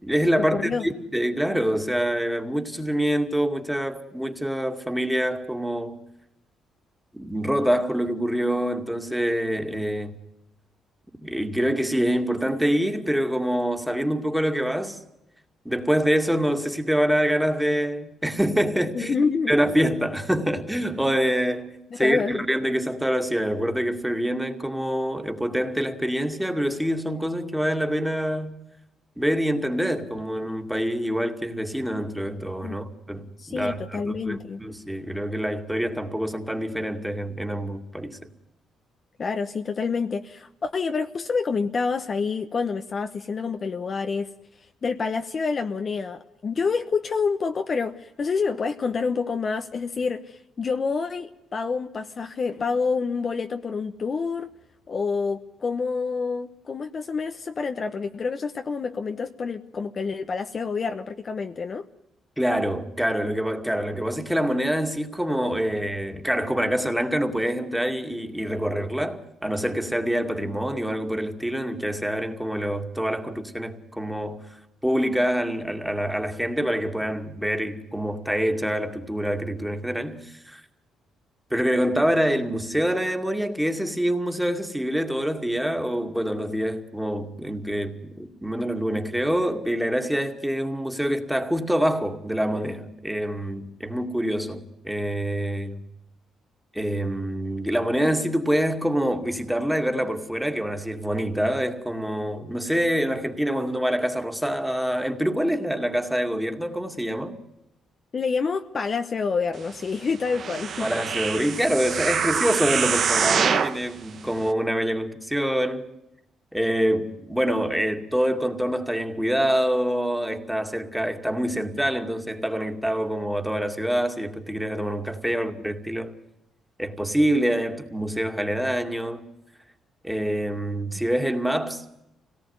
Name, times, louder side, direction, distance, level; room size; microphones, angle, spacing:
voice 1, 0.0-6.0 7.1-10.1 11.2-15.0 15.6-19.2 19.5-28.5 29.2-38.2 62.4-74.4 74.8-80.6 81.5-95.8 96.7-107.4 110.8-115.9 116.5-126.1 126.8-129.3 130.0-132.0, equal, 5° right, 2.4 m, -26 dB
voice 2, 0.5-0.8 18.9-19.6 21.9-22.5 32.6-32.8 33.4-34.6 39.2-44.3 44.8-54.5 54.9-61.9 108.1-110.9, left 5 dB, 40° left, 1.0 m, -27 dB
sound 1, 110.3-113.8 114.4-114.5, right 6 dB, 55° right, 1.5 m, -25 dB
25.5 x 18.0 x 9.5 m
cardioid pair, 90°, 0 cm